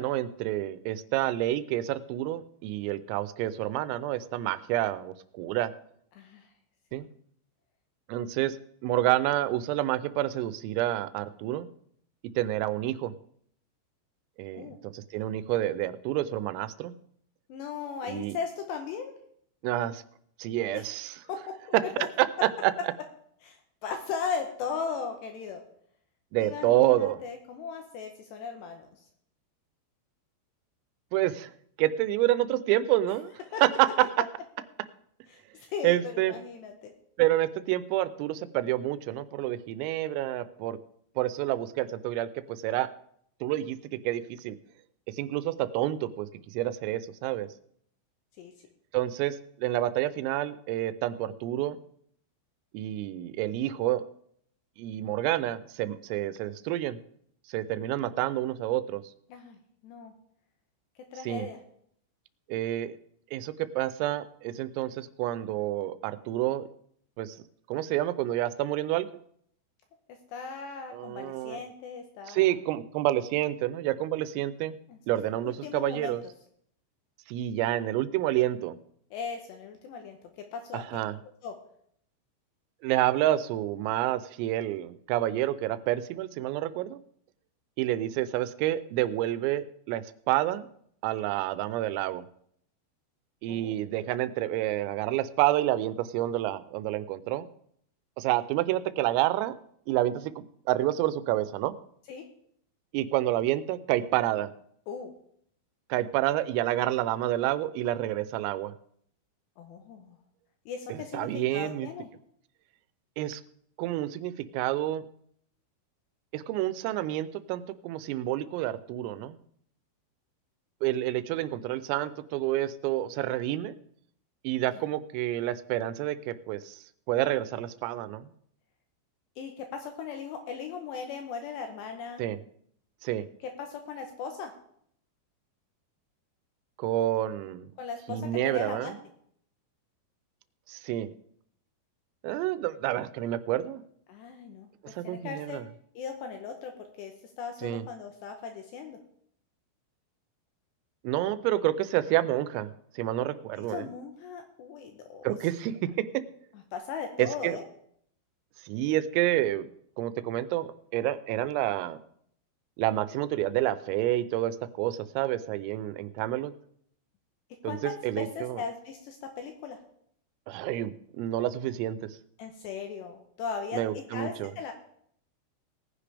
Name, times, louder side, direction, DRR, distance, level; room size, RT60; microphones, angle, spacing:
voice 1, 0.0-5.7 6.9-7.1 8.1-11.7 12.4-13.1 14.4-16.9 18.0-18.4 19.6-20.0 20.4-21.2 21.7-21.8 22.2-22.7 26.3-27.2 31.1-31.5 31.8-33.3 33.6-34.1 35.8-36.4 37.2-40.8 41.2-42.9 43.4-44.6 45.1-47.5 48.9-51.8 52.7-54.0 54.8-57.0 57.5-59.0 61.2-61.5 62.5-63.0 63.3-66.6 67.2-67.4 67.7-69.1 70.9-71.6 72.3-74.8 75.1-76.2 77.3-78.8 80.7-81.2 82.8-87.0 87.8-90.7 91.0-92.2 93.4-97.5 98.2-99.5 99.9-101.7 102.9-104.5 105.9-108.7 110.9-111.9 113.2-113.4 113.8-115.1 116.3-119.4 120.8-123.7 124.4-128.3 132.2-132.4 133.0-133.3 136.8-137.7 138.1-139.0 140.7-141.1 142.2-143.8 144.8-145.7 147.6-147.9 151.0-153.9 155.2-156.2 157.2-157.6 158.6-159.7 160.0-162.0 162.8-166.5 167.6-168.6 170.5-172.1 173.7-174.5, right 14 dB, 90° right, 15 dB, 3.3 m, -28 dB
voice 2, 6.2-6.5 14.5-14.8 17.5-19.1 20.7-20.8 21.3-21.5 21.8-22.1 23.4-25.6 26.4-28.9 33.5-33.6 35.3-36.9 48.4-48.5 59.3-59.6 59.8-60.1 61.1-61.6 70.3-72.5 74.9-75.0 75.4-76.2 79.1-80.8 81.4-81.5 93.5-93.8 102.1-102.2 104.9-105.1 109.6-110.2 110.7-112.1 129.4-132.2 133.4-134.5 137.8-138.9 144.1-144.7 145.0-145.6 146.0-146.7 147.0-149.0 153.6-155.4 156.7-157.6 167.6-169.8 172.4-174.7, left 6 dB, 80° left, 5 dB, 2.6 m, -38 dB
18.5 x 10.0 x 3.4 m, 0.66 s
omnidirectional pair, 5.9 m